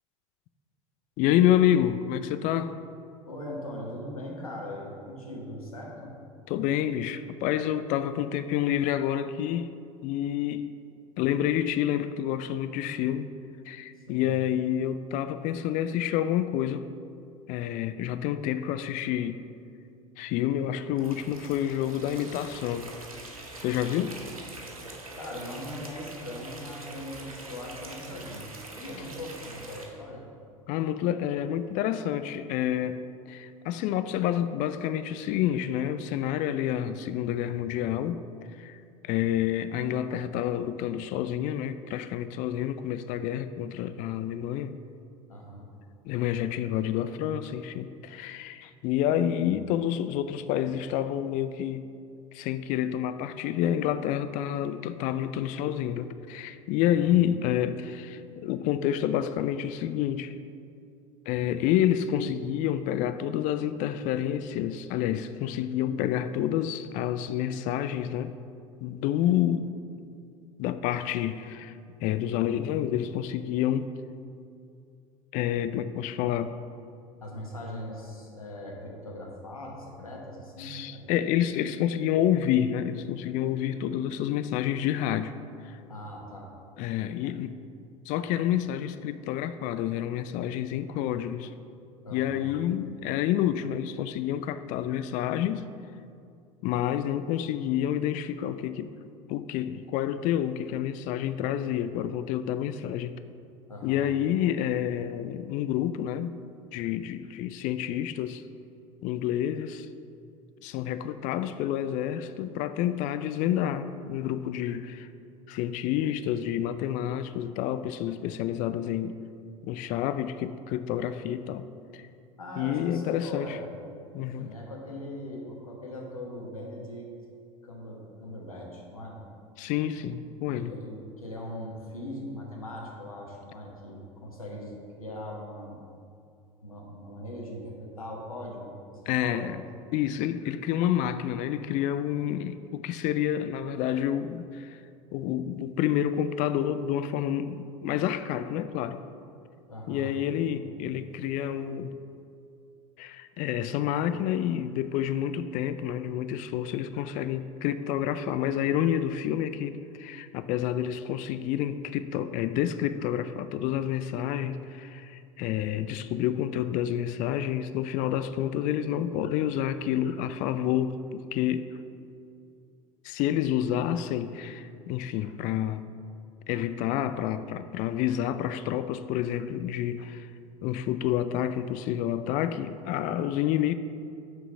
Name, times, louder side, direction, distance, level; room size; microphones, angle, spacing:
voice 1, 1.2-2.8 6.5-9.7 10.0-10.8 11.2-13.3 13.7-16.9 17.5-19.4 20.2-22.9 23.6-24.2 30.7-38.2 38.6-44.8 46.1-51.8 52.3-60.3 61.3-68.4 68.8-69.7 70.6-71.7 72.0-73.9 75.3-76.6 80.6-85.3 85.6-85.8 86.8-87.6 88.1-91.5 92.1-95.6 96.6-98.9 99.3-103.1 103.8-106.4 106.7-108.4 109.0-109.9 110.6-115.1 115.5-119.2 119.6-121.7 121.9-122.1 122.6-123.6 124.1-124.5 129.6-130.7 139.1-139.6 139.9-144.8 145.1-149.1 149.9-151.9 153.0-171.8 173.0-175.8 176.5-180.3 180.6-183.7, left 11 dB, 45° left, 0.4 m, -28 dB
voice 2, 3.3-6.2 14.0-14.3 25.2-30.3 45.3-45.7 56.8-57.1 77.2-81.1 85.9-86.5 92.0-92.4 103.7-104.1 122.4-123.7 124.2-127.1 127.6-129.2 130.5-135.8 136.6-138.8 139.2-139.5 149.7-150.1 150.4-150.8, left 1 dB, 90° left, 1.1 m, -40 dB
sound 1, 21.0-29.8, right 2 dB, 90° right, 0.8 m, -44 dB
6.4 x 4.6 x 5.4 m
figure-of-eight pair, 70°, 18 cm